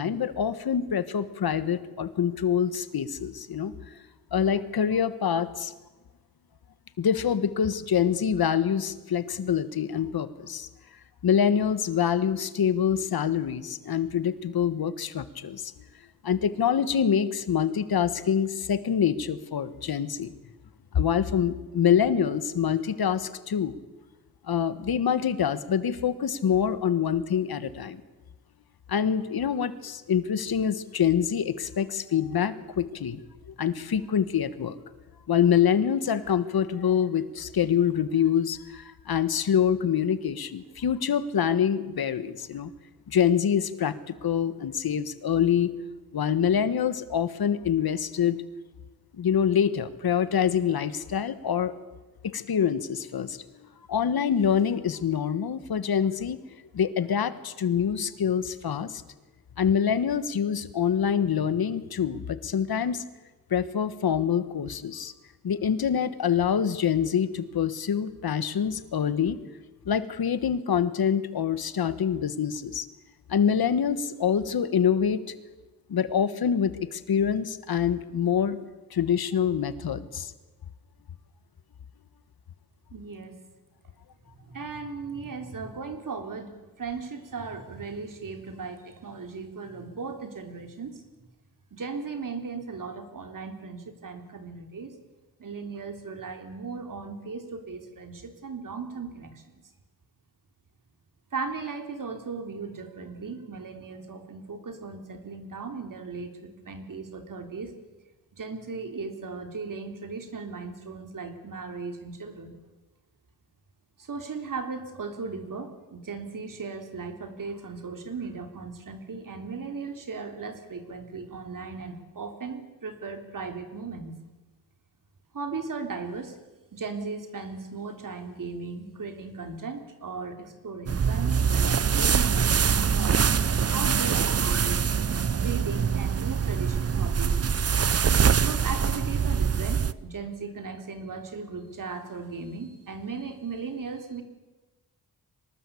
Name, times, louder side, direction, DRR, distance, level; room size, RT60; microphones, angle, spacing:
voice 1, 0.0-3.7 4.3-5.7 7.0-10.7 11.2-15.7 16.2-20.3 20.9-23.7 24.5-28.0 28.9-33.2 33.5-34.8 35.3-42.7 43.1-45.7 46.1-48.4 49.2-51.7 52.2-53.4 53.9-56.4 56.7-59.0 59.6-63.0 63.5-65.1 65.4-69.4 69.8-72.9 73.3-75.2 75.9-78.6 78.9-80.3, left 8 dB, 80° left, 13 dB, 1.4 m, -25 dB
voice 2, 82.9-83.4 84.4-86.5 86.8-91.0 91.7-94.9 95.4-99.5 101.3-107.7 108.3-112.5 114.0-124.1 125.3-126.4 126.7-133.3 133.7-134.8 135.3-137.4 138.4-144.2, right 4 dB, 60° right, 7 dB, 3.3 m, -37 dB
sound 1, 130.9-139.9, right 7 dB, 40° right, 0.8 m, -24 dB
24.0 x 19.5 x 8.5 m, 1.2 s
wide cardioid pair, 95°, 37 cm